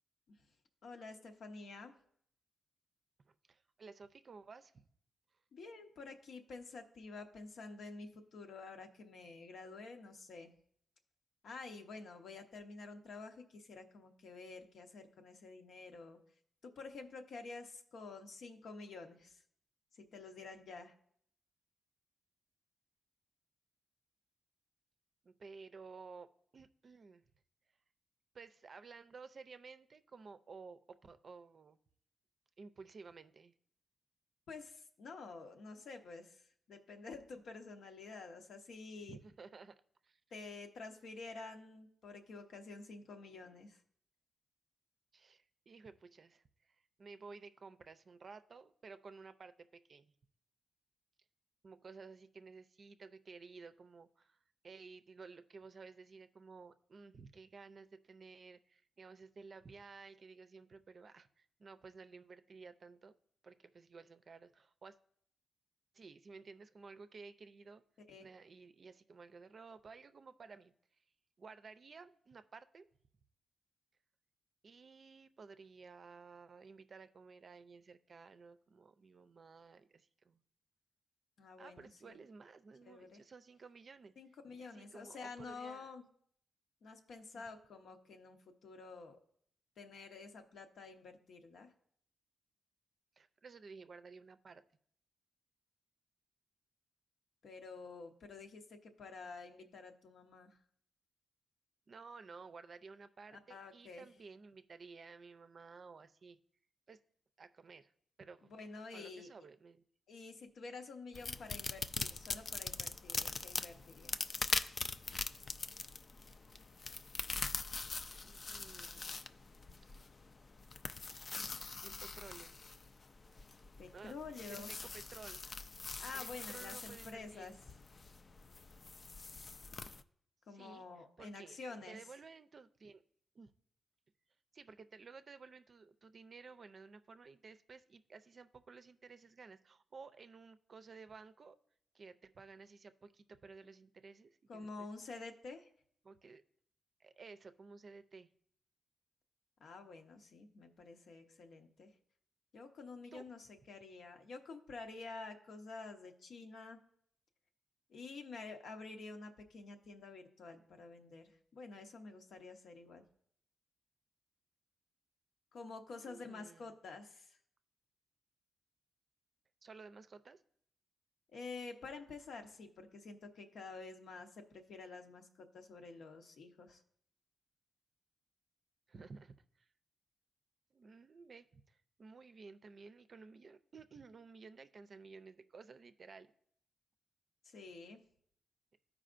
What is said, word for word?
Hola, Estefanía. Hola Sofi, ¿cómo vas? Bien, por aquí pensativa, pensando en mi futuro ahora que me gradué, no sé. Ah, y bueno, voy a terminar un trabajo y quisiera como que ver qué hacer con ese dinero. Tú, por ejemplo, ¿qué harías con cinco millones? Si te los dieran ya. Pero, pues hablando seriamente como o, o po- o impulsivamente. Pues no, no sé, pues depende de tu personalidad. O sea, si te transfirieran por equivocación cinco millones. Hijo de puchas, me voy de compras un rato, pero con una parte pequeña, como cosas así que necesito, que he querido, como, hey, digo, lo que vos sabes decir, como, "Mm, qué ganas de tener, digamos, este labial que digo siempre, pero, ah, no, pues no le invertiría tanto, porque pues igual son caros. O Sí, si me entiendes, como algo que he querido Sí. na- y, y así como algo de ropa, algo como para mí. Guardaría una parte y podría invitar a comer a alguien cercano, como mi mamá, algo así como. Ah, Ah, pero bueno, es que igual es sí, más, no es mucho, chévere. son cinco millones. Cinco Sí, millones, o como, o sea, podría, no, no has pensado como que en un futuro tener esa plata e invertirla. por eso te dije, guardaría una parte. Pero, pero dijiste que para invitar a tu mamá. No, no, guardaría una parte Ah, ok. y también invitaría a mi mamá o así, pues, a comer, pero Bueno, con lo que y, sobre. me- y si tuvieras un millón para invertir, solo para invertir, ¿en qué invertirías? Mm, en petróleo. Ah, Petróleo. en Ecopetrol. En Ah, bueno, en Ecopetrol las no puedo invertir. empresas, Sí, como en porque te acciones. devuelven tu dinero. Sí, porque te- luego te devuelven tu, tu dinero, bueno, de una forma y después, y así sean poco los intereses ganas. O en un cosa de banco que te pagan así sea poquito, pero de los intereses y Como después, un C D T. como que e- eso, como un C D T. Ah, bueno, sí, me parece excelente. Yo con un millón ¿Tú? no sé qué haría. Yo compraría cosas de China y me abriría una pequeña tienda virtual para vender. Bueno, eso me gustaría hacer igual. Como cosas de Mm, mascotas. ¿Solo de mascotas? Eh, para empezar, sí, porque siento que cada vez más se prefiere a las mascotas sobre los hijos. Mm, ve, muy bien también. Y con un millón, un millón te alcanzan millones de cosas, literal. Sí.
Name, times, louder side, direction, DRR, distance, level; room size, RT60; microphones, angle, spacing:
voice 1, 0.8-1.9 5.5-10.5 11.4-16.2 16.6-19.4 19.9-20.9 34.5-39.2 40.3-43.8 68.1-68.2 81.4-82.2 82.9-83.2 84.2-86.1 86.8-89.2 89.8-91.7 97.4-100.6 103.3-104.1 108.4-109.3 110.1-114.2 123.8-124.8 126.0-127.6 130.5-132.0 144.5-145.7 149.6-151.9 152.5-156.8 157.9-163.0 165.5-167.4 171.3-176.8 187.4-188.0, left 3 dB, 75° left, 4 dB, 0.9 m, -50 dB
voice 2, 3.5-4.8 25.2-26.3 26.5-27.2 28.3-31.8 32.6-33.5 39.1-39.8 40.0-40.2 45.1-50.1 51.6-63.1 63.4-65.0 65.9-67.8 68.2-70.7 71.4-72.9 74.6-80.4 81.6-84.1 84.7-85.9 87.3-87.5 93.2-94.6 101.9-106.4 106.9-107.0 107.4-107.9 108.2-108.5 108.9-109.8 118.2-119.2 119.9-120.0 121.8-122.6 123.9-124.2 124.5-125.6 126.1-127.6 130.5-133.0 133.3-133.5 134.5-141.6 141.9-144.9 146.0-146.4 147.0-148.3 153.1-153.3 165.9-166.8 169.6-170.4 178.9-179.7 180.7-186.3, right 4 dB, 50° right, 11 dB, 0.4 m, -55 dB
sound 1, 111.1-130.0, left 4 dB, 40° left, 0.4 m, -43 dB
14.0 x 4.8 x 2.5 m, 0.66 s
cardioid pair, 85°, 0 cm